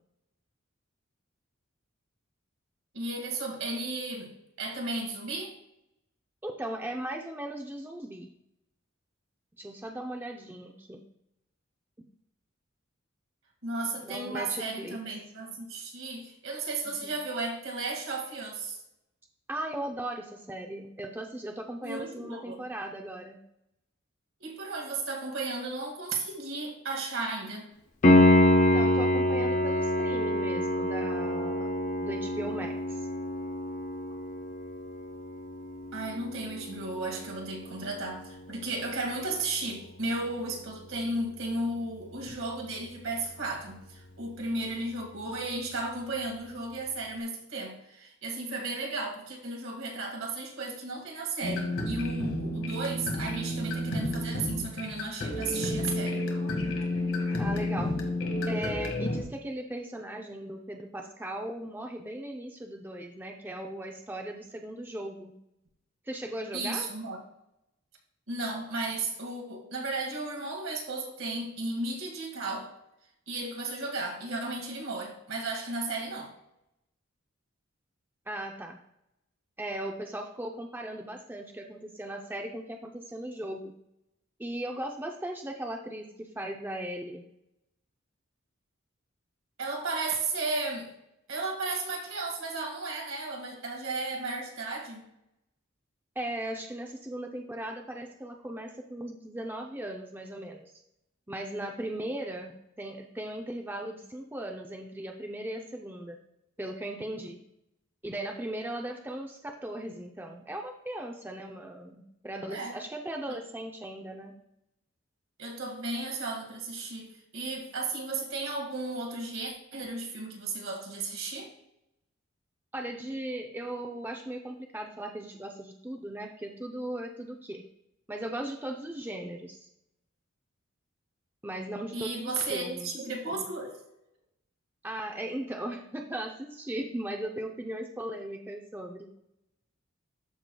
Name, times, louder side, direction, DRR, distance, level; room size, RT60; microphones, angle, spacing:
voice 1, 2.9-4.3 4.6-5.5 13.6-18.8 21.8-22.7 24.4-27.7 35.9-56.2 66.5-67.2 68.3-72.7 73.3-76.3 89.6-90.9 91.3-95.0 112.5-112.8 113.3-113.4 115.4-121.5 131.9-133.8, right 2 dB, 80° right, 0 dB, 2.0 m, -34 dB
voice 2, 6.4-8.3 9.6-11.0 12.0-12.1 13.9-15.0 16.9-17.1 19.5-23.4 28.6-31.7 32.0-33.0 57.4-58.0 58.5-65.3 66.1-66.9 78.3-78.8 79.6-83.7 84.4-87.2 96.2-100.7 101.3-106.2 106.6-107.4 108.0-114.4 122.7-127.6 128.1-129.7 131.4-132.9 133.3-133.4 134.8-139.1, right 1 dB, 10° right, 2 dB, 0.5 m, -38 dB
Piano, 28.0-38.7 42.0-42.1, left 1 dB, 35° left, 0.6 m, -26 dB
sound 1, 51.4-59.2, left 1 dB, 70° left, 1.6 m, -31 dB
13.0 x 4.8 x 2.3 m, 0.81 s
head